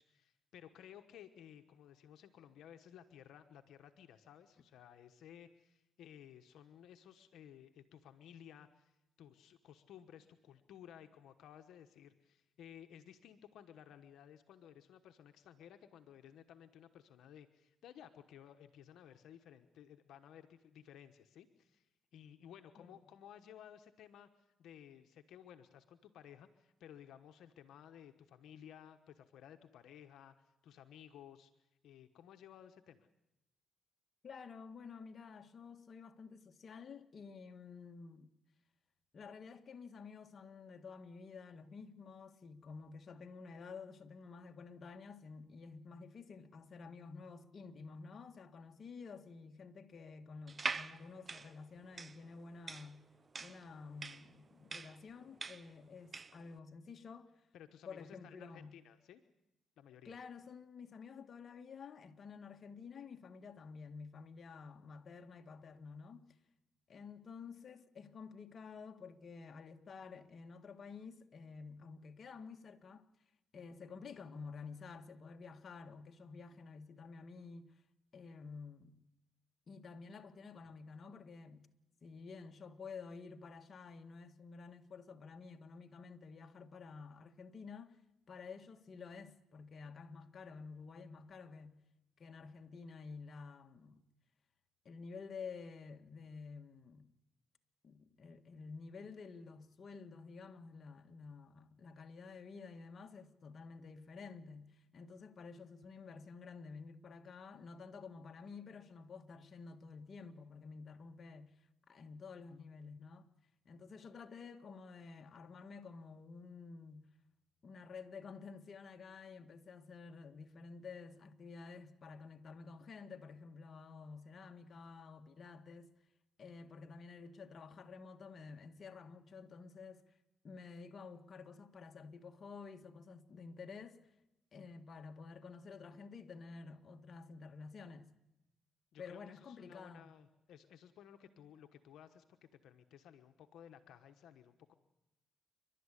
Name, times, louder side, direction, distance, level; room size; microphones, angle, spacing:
voice 1, 0.0-31.5 31.8-33.1 57.5-59.2 59.8-60.2 138.9-144.7, left 9 dB, 80° left, 1.2 m, -57 dB
voice 2, 34.2-38.3 39.1-53.0 53.4-57.5 57.9-58.8 60.0-66.3 66.9-73.1 73.5-77.8 78.1-79.0 79.7-81.7 82.0-88.0 88.3-91.8 92.2-94.0 94.8-97.1 97.8-113.3 113.6-117.1 117.6-125.9 126.4-130.0 130.4-134.1 134.5-138.1 139.0-140.1, left 5 dB, 45° left, 1.6 m, -51 dB
sound 1, 50.5-56.4, right 4 dB, 35° right, 0.8 m, -44 dB
29.0 x 12.0 x 9.9 m
cardioid pair, 90°, 0 cm